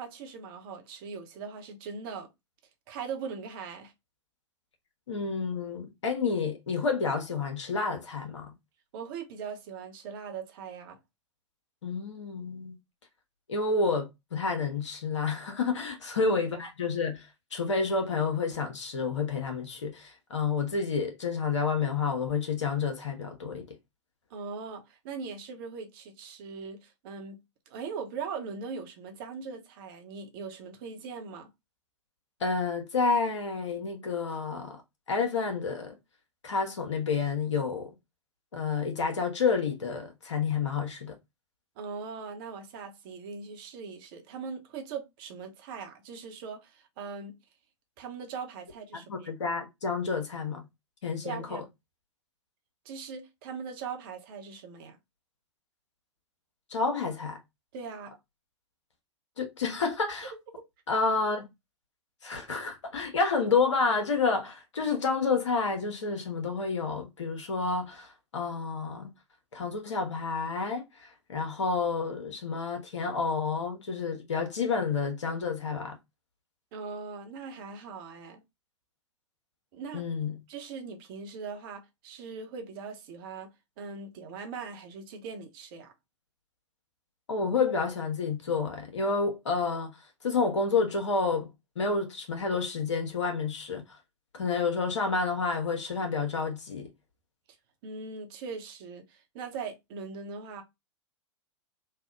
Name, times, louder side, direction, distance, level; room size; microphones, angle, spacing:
voice 1, 0.0-2.3 2.9-3.9 8.9-11.0 16.2-16.7 24.3-27.4 27.7-31.5 41.8-47.3 48.0-49.3 51.2-51.6 52.8-55.0 57.7-58.1 60.2-60.3 76.7-78.4 79.7-80.0 80.5-83.5 83.8-85.9 97.8-100.6, right 5 dB, 45° right, 1.0 m, -40 dB
voice 2, 5.1-8.5 11.8-12.8 13.5-17.2 17.5-23.7 32.4-34.8 35.1-36.0 36.4-37.9 38.5-41.1 49.1-50.6 51.0-51.6 56.7-57.4 59.4-60.3 60.9-61.4 62.2-69.1 69.5-76.0 79.9-80.4 87.3-90.0 90.2-91.5 91.8-93.8 94.3-96.9, left 4 dB, 70° left, 1.1 m, -29 dB
3.4 x 2.3 x 3.6 m
figure-of-eight pair, 100°, 16 cm